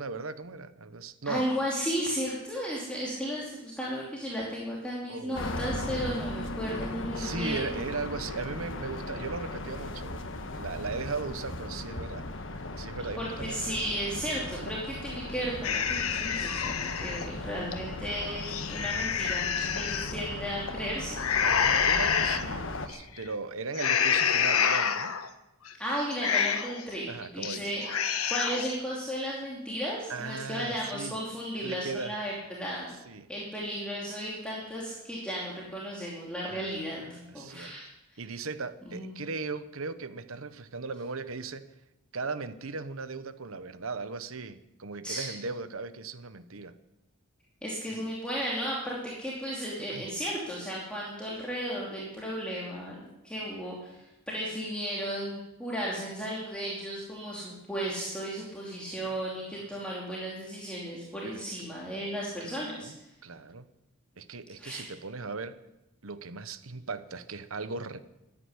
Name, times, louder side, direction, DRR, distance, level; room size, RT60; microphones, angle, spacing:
voice 1, 0.0-1.5 5.1-5.5 5.8-6.2 7.2-12.2 12.8-13.8 14.5-14.8 21.4-25.1 27.1-27.7 30.1-31.2 31.6-32.2 33.1-33.3 36.5-37.7 38.2-41.6 42.1-46.7 47.9-48.1 49.9-50.1 58.9-59.2 61.2-61.7 62.4-63.0 63.2-63.7 64.2-65.6 66.0-68.0, right 4 dB, 75° right, 13 dB, 1.0 m, -38 dB
voice 2, 1.3-7.7 13.2-21.2 25.8-27.9 28.3-32.9 33.3-37.0 37.3-38.2 38.8-39.1 45.0-45.3 47.6-62.9 64.6-64.9, equal, 5° left, -5 dB, 2.8 m, -34 dB
sound 1, 5.3-22.9, left 2 dB, 60° left, 1.4 m, -37 dB
Xenomorph noises two, 15.6-17.2 17.7-17.8 18.3-20.1 21.2-22.4 22.9-23.2 23.7-25.3 25.7-25.8 26.1-26.8 27.2-27.6 27.8-28.8, left 7 dB, 90° left, 1.3 m, -27 dB
14.0 x 9.9 x 9.8 m, 0.93 s
head